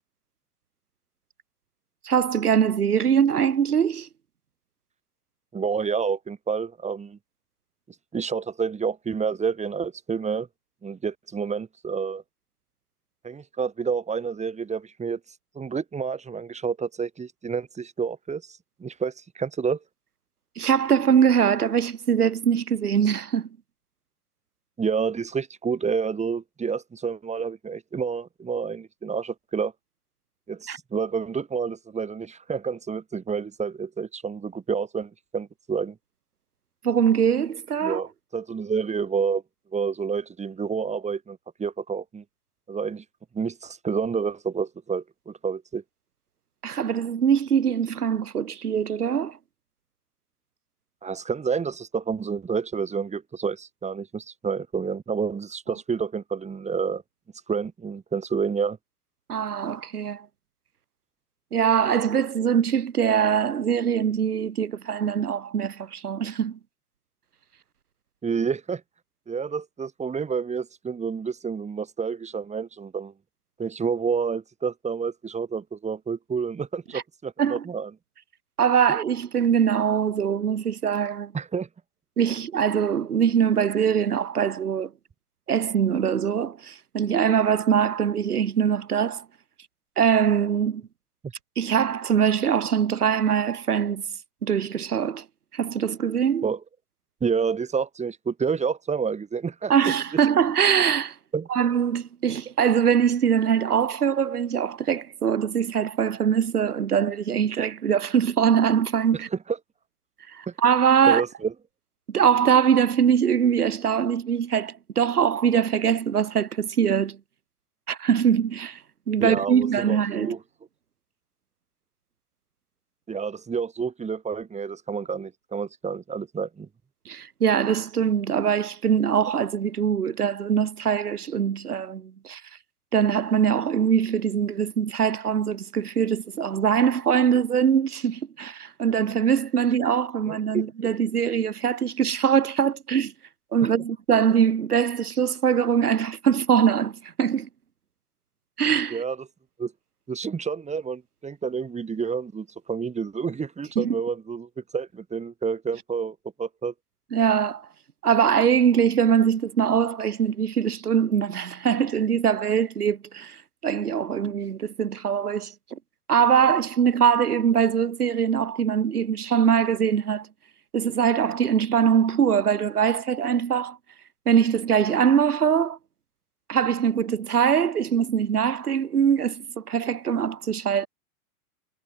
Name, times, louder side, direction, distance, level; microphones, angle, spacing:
voice 1, 2.0-4.1 20.6-23.5 30.7-30.8 36.8-38.0 46.6-49.4 59.3-60.3 61.5-66.6 77.4-77.6 78.6-81.3 82.2-84.9 85.5-89.2 90.0-90.8 91.6-94.0 94.4-95.2 95.5-96.5 99.7-101.1 101.5-109.3 110.3-111.2 112.1-117.2 117.9-118.8 119.1-120.3 127.1-132.4 132.9-143.1 143.5-147.5 148.6-149.0 153.8-153.9 157.1-157.7 158.0-163.4 163.6-165.8 166.1-170.3 170.7-173.8 174.3-175.8 176.5-180.9, right 8 dB, 85° right, 1.2 m, -22 dB
voice 2, 5.5-7.2 8.1-10.5 10.8-12.2 13.2-15.2 15.5-19.8 24.8-29.7 30.5-36.0 37.8-39.4 39.7-42.2 42.7-43.0 43.3-45.8 51.0-57.0 57.5-58.8 68.2-68.8 69.3-73.1 73.6-77.9 81.3-81.7 91.2-91.3 96.4-96.6 97.2-99.7 101.3-101.5 109.3-109.6 110.5-110.6 111.1-111.5 119.2-120.4 123.1-126.7 140.3-140.7 148.9-149.2 149.6-149.7 150.1-156.7, right 6 dB, 15° right, 7.8 m, -29 dB
hypercardioid pair, 110°, 44 cm